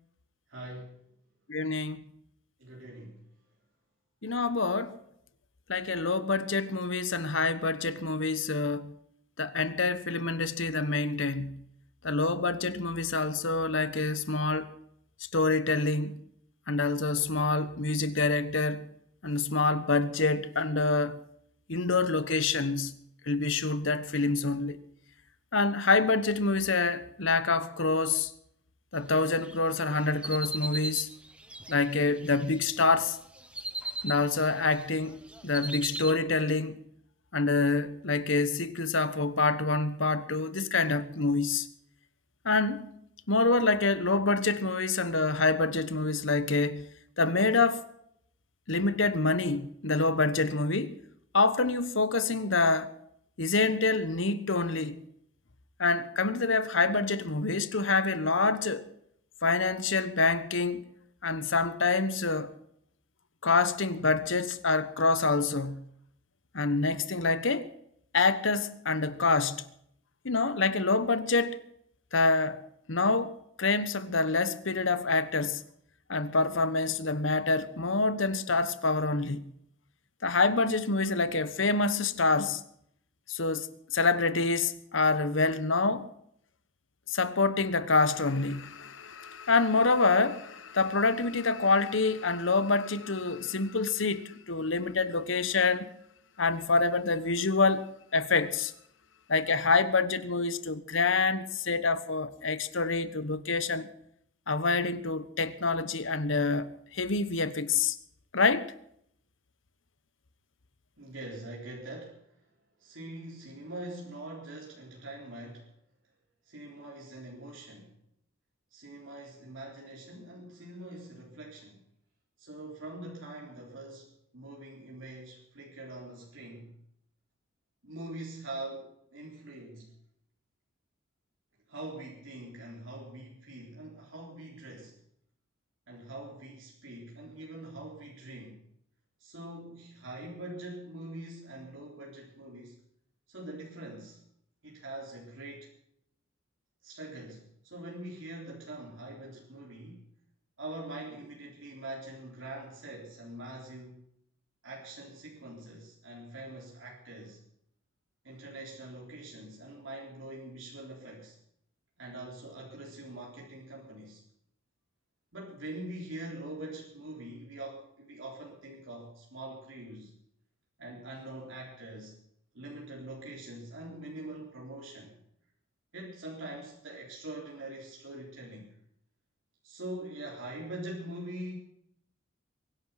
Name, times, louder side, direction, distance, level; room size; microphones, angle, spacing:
voice 1, 0.5-1.0 2.6-3.3 111.0-112.3 112.8-115.7 116.4-117.9 118.7-121.8 122.4-126.8 127.8-129.9 131.7-135.0 135.9-138.6 139.2-142.7 143.3-144.2 144.6-145.7 146.8-150.0 150.6-154.0 154.6-157.4 158.2-161.4 162.0-164.2 165.3-170.1 170.8-172.2 172.5-175.1 175.9-178.7 179.6-181.6, right 1 dB, 85° right, 3.9 m, -43 dB
voice 2, 1.5-2.0 4.2-5.0 5.7-8.9 9.4-11.6 12.0-14.7 15.3-16.2 16.7-18.9 19.2-21.2 21.7-22.9 23.3-24.8 25.5-28.3 28.9-31.1 31.7-33.2 34.0-36.8 37.3-41.7 42.4-42.9 43.3-46.8 47.2-47.9 48.7-51.0 51.3-52.9 53.4-55.0 55.8-58.8 59.4-60.8 61.2-62.5 63.4-65.8 66.5-67.7 68.1-69.6 70.2-71.6 72.1-72.6 72.9-75.6 76.1-79.4 80.2-82.6 83.3-86.1 87.1-95.9 96.4-97.9 98.1-98.7 99.3-103.9 104.5-108.0 108.3-108.7, left 3 dB, 80° left, 1.2 m, -27 dB
sound 1, 29.4-32.6 33.1-34.8 35.1-36.1, right 2 dB, 5° right, 0.8 m, -38 dB
23.0 x 11.0 x 5.8 m
head